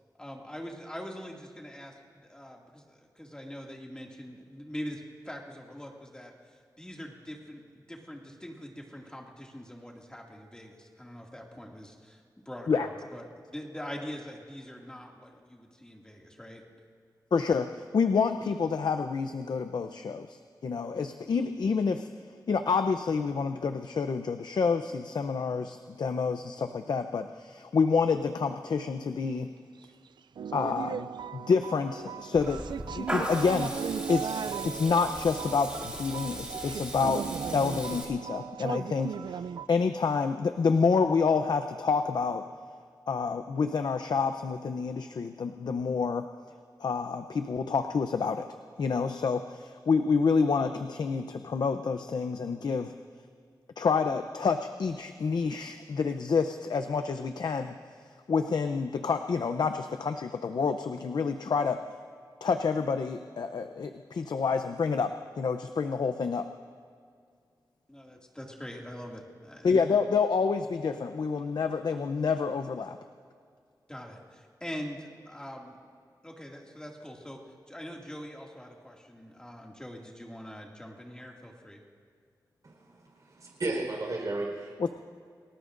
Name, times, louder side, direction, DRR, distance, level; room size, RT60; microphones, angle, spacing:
voice 1, 0.2-13.2 13.5-16.6 67.9-69.8 73.9-75.8 76.2-77.4 77.7-81.8, equal, 10° left, -1 dB, 2.2 m, -43 dB
voice 2, 17.3-22.1 22.5-29.5 30.5-32.6 32.9-33.7 34.1-37.2 37.5-42.4 43.1-46.3 46.8-48.4 48.8-52.9 53.8-57.7 58.3-61.8 62.4-66.5 69.6-73.0 84.8-84.9, left 5 dB, 70° left, 7 dB, 0.6 m, -28 dB
sound 1, 30.4-39.7, right 7 dB, 80° right, 0.3 m, -37 dB
Water tap faucet / Liquid, 32.3-38.0, right 1 dB, 15° right, 4.0 m, -38 dB
voice 3, 83.1-84.9, right 2 dB, 50° right, -1 dB, 4.3 m, -34 dB
29.0 x 18.5 x 2.6 m, 2.1 s
wide cardioid pair, 125°, 8 cm